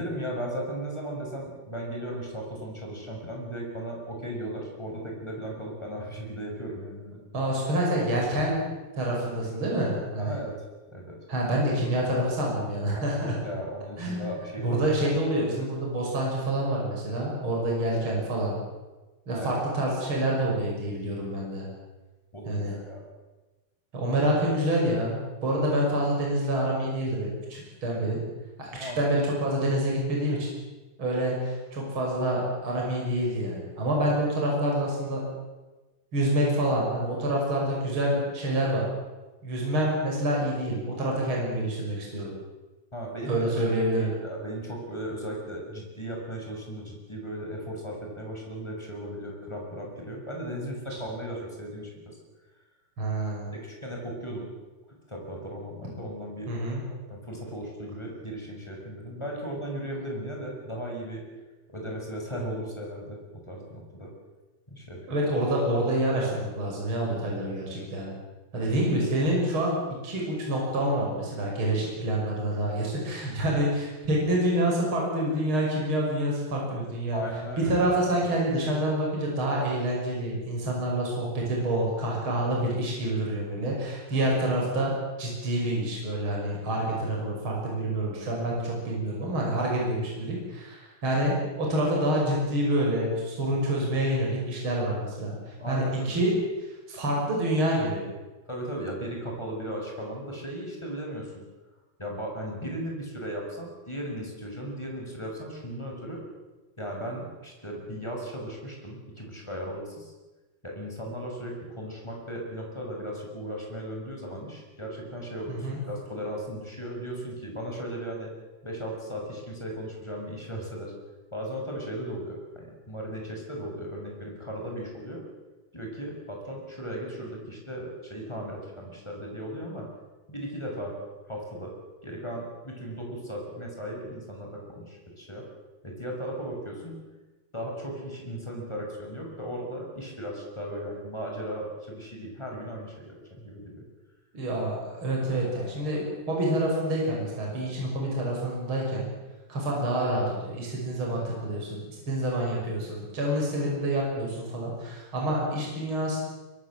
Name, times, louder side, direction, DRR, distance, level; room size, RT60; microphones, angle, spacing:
voice 1, 0.0-7.2 10.2-10.6 10.9-11.2 12.9-14.8 19.3-19.6 22.3-23.1 28.7-29.0 42.9-52.2 53.5-54.5 55.1-56.5 57.1-61.3 61.7-64.1 64.7-65.0 68.5-68.7 77.1-77.7 95.6-96.2 98.5-101.3 102.0-106.2 106.8-110.1 110.6-118.3 118.6-120.9 121.3-125.2 125.7-129.9 130.3-131.0 131.3-131.7 132.0-135.5 135.8-137.0 137.5-143.8 155.2-155.4, equal, 5° left, 0 dB, 6.7 m, -36 dB
voice 2, 7.3-8.6 9.0-10.4 11.3-13.4 14.0-14.3 14.6-18.6 19.3-21.7 22.5-22.7 23.9-28.2 28.6-30.5 31.0-35.2 36.1-38.8 39.4-42.3 43.3-44.1 53.0-53.5 56.5-56.8 65.1-68.1 68.5-69.8 70.0-77.2 77.6-84.9 85.2-98.0 115.5-115.8 144.3-149.0 149.5-156.2, right 1 dB, 35° right, -2 dB, 6.7 m, -27 dB
23.5 x 23.0 x 7.7 m, 1.2 s
omnidirectional pair, 4.3 m